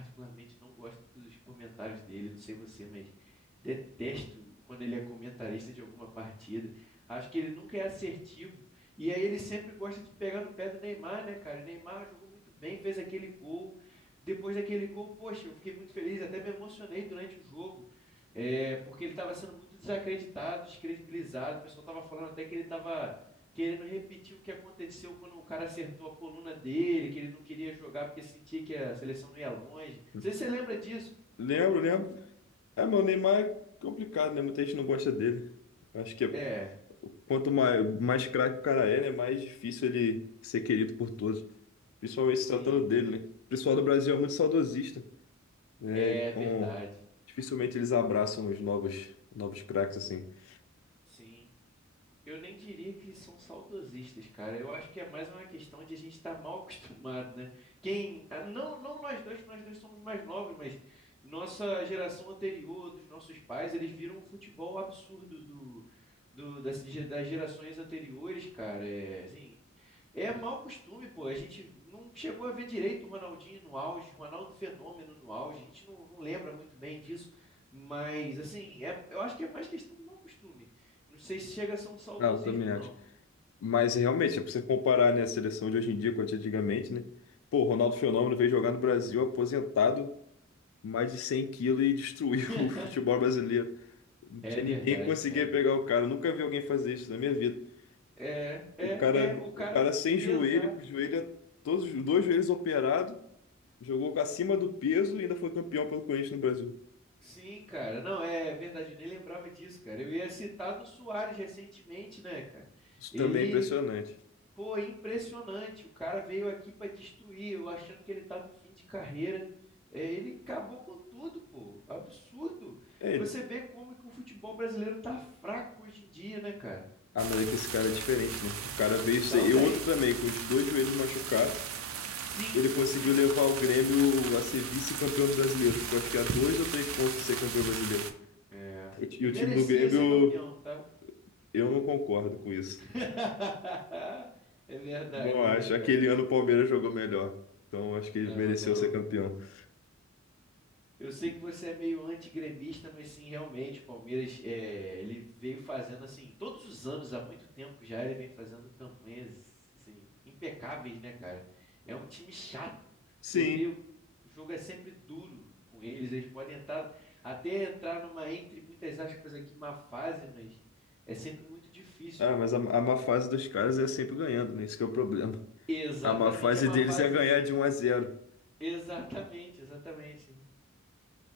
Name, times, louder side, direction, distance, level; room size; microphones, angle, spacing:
voice 1, 0.0-23.1 23.5-31.1 36.3-36.7 42.5-42.8 45.9-47.0 51.1-51.5 52.3-82.9 92.4-92.9 94.4-95.5 98.2-99.8 100.2-100.7 107.2-113.7 114.6-119.4 119.9-126.8 129.3-129.8 132.2-133.4 138.5-140.8 142.8-144.3 144.7-146.0 148.1-148.9 151.0-159.5 159.7-162.7 163.2-163.7 164.3-170.6 171.1-172.2 175.7-177.2 178.6-180.4, equal, ahead, 0.5 m, -40 dB
voice 2, 31.4-32.2 32.8-33.5 33.8-35.4 35.9-36.3 37.3-41.4 42.0-43.2 43.5-44.9 45.8-46.7 47.4-49.1 49.4-50.3 82.2-82.9 83.6-87.0 87.5-90.1 90.8-93.7 94.3-97.6 98.8-99.3 99.7-101.3 101.7-103.2 103.8-106.7 113.0-114.0 123.0-123.3 127.2-131.6 132.5-138.1 138.9-140.3 141.5-142.8 145.2-147.4 147.7-149.4 163.2-163.6 172.2-175.4 176.0-178.1, left 6 dB, 90° left, 0.3 m, -29 dB
sound 1, 127.2-138.1, right 7 dB, 80° right, 0.4 m, -37 dB
3.1 x 2.6 x 4.3 m
head